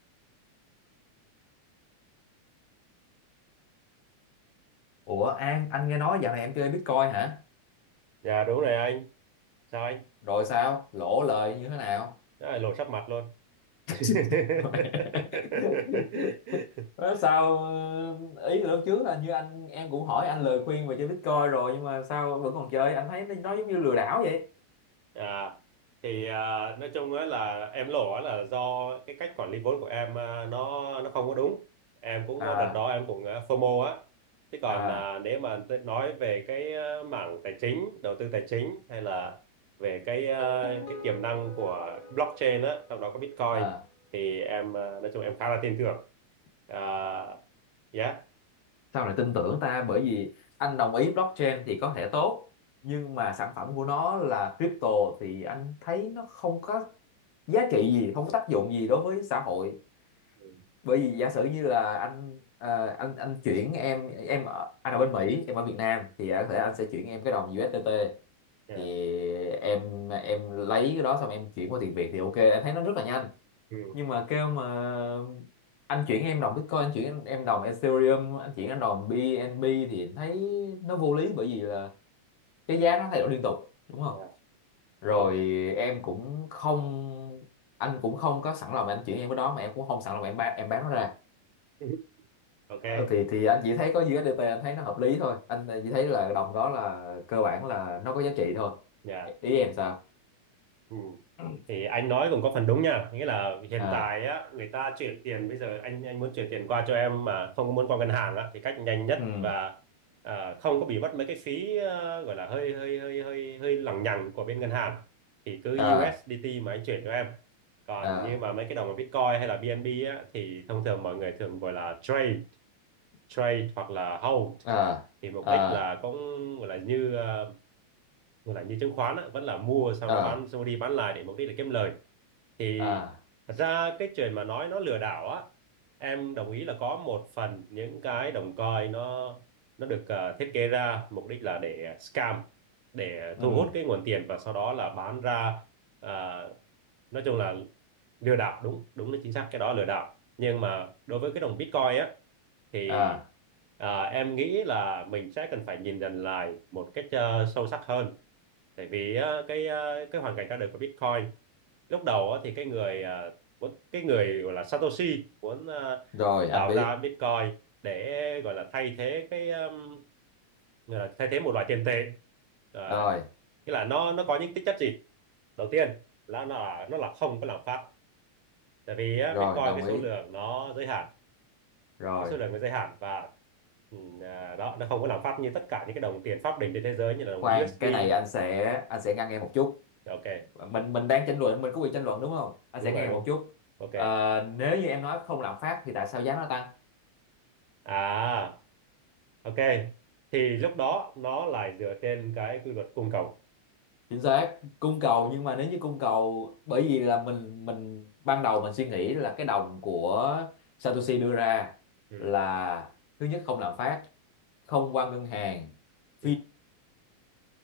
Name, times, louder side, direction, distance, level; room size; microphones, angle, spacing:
voice 1, 5.1-7.4 10.2-12.1 13.9-14.2 15.1-15.2 15.5-16.6 17.0-24.4 32.4-32.7 34.7-35.0 43.5-43.8 48.9-50.3 50.6-52.5 52.8-56.9 57.5-59.8 60.8-68.2 68.8-73.3 73.9-75.5 75.9-81.9 82.7-83.7 83.9-84.2 85.0-87.4 87.8-91.1 92.9-98.8 99.3-100.0 101.4-101.6 103.8-104.1 109.2-109.5 115.8-116.1 118.0-118.4 124.7-125.0 125.4-125.8 130.1-130.4 132.8-133.1 143.4-143.7 152.9-153.2 166.1-166.9 172.9-173.3 179.3-180.0 182.0-182.4 187.4-189.7 190.6-193.4 194.0-196.7 204.1-210.5 210.8-211.7 212.2-212.9 213.2-214.1 214.7-215.7 216.2-216.4, left 6 dB, 80° left, 3.0 m, -28 dB
voice 2, 8.2-9.0 9.7-10.0 12.4-13.3 13.9-16.7 25.1-25.6 26.0-31.6 32.0-34.0 34.5-39.4 39.8-43.7 44.1-46.0 46.7-47.4 47.9-48.2 60.4-60.6 68.7-68.9 73.7-74.0 84.1-84.3 85.1-85.3 91.8-92.0 92.7-93.1 99.0-99.3 100.9-101.2 101.7-109.8 110.2-115.0 115.5-117.4 117.9-122.4 123.3-124.6 125.2-127.5 128.5-132.0 132.6-133.0 133.5-135.5 136.0-139.4 139.8-142.4 142.9-145.6 146.0-146.6 147.1-147.7 148.2-150.1 150.4-152.1 152.7-153.2 153.8-158.1 158.8-161.3 161.9-163.3 163.6-166.0 166.5-167.5 167.8-170.0 170.9-172.1 172.7-173.1 173.7-175.0 175.6-176.0 176.3-177.9 178.9-181.1 182.3-183.3 183.9-188.1 190.1-190.5 192.8-193.2 193.8-194.1 197.9-198.6 199.4-199.9 200.3-203.3 212.1-212.3 216.2-216.3, right 8 dB, 70° right, 1.3 m, -31 dB
sound 1, 40.2-43.3, left 2 dB, 40° left, 1.4 m, -44 dB
11.0 x 3.9 x 3.5 m
omnidirectional pair, 3.5 m